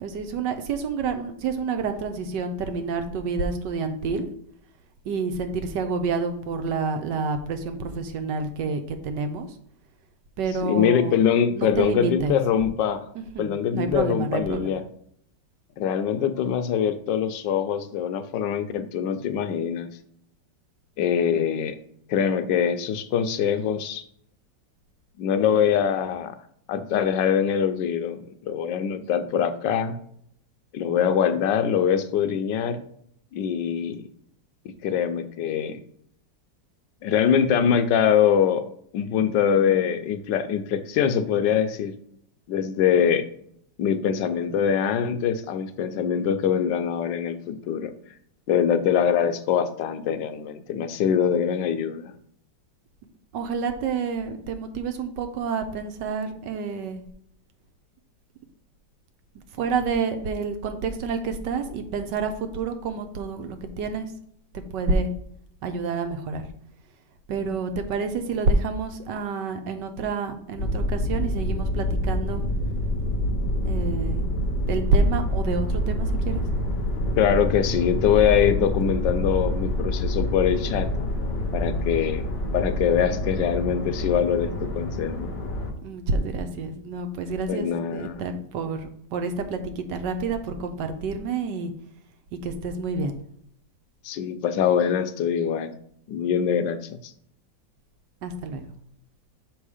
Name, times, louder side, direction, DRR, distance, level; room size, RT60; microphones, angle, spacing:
voice 1, 0.0-4.3 5.0-9.5 10.4-11.2 11.6-12.4 13.1-14.7 53.3-57.0 59.5-64.1 64.5-65.1 65.6-66.4 67.3-72.4 73.6-74.3 74.7-76.4 85.8-91.7 92.4-93.2 98.2-98.6, right 4 dB, 75° right, 7 dB, 1.3 m, -28 dB
voice 2, 10.6-13.0 13.4-14.8 15.8-19.9 21.0-21.8 22.1-24.0 25.2-26.3 26.7-30.0 30.7-32.8 33.3-34.0 34.6-35.8 37.0-38.6 38.9-41.9 42.5-43.2 43.8-47.9 48.5-52.1 77.2-80.9 81.5-82.2 82.5-85.3 87.5-88.2 94.0-95.7 96.1-97.1, left 8 dB, 80° left, 10 dB, 1.3 m, -23 dB
sound 1, 70.6-85.7, left 1 dB, 45° left, 0.8 m, -27 dB
6.1 x 3.6 x 4.9 m, 0.68 s
omnidirectional pair, 2.0 m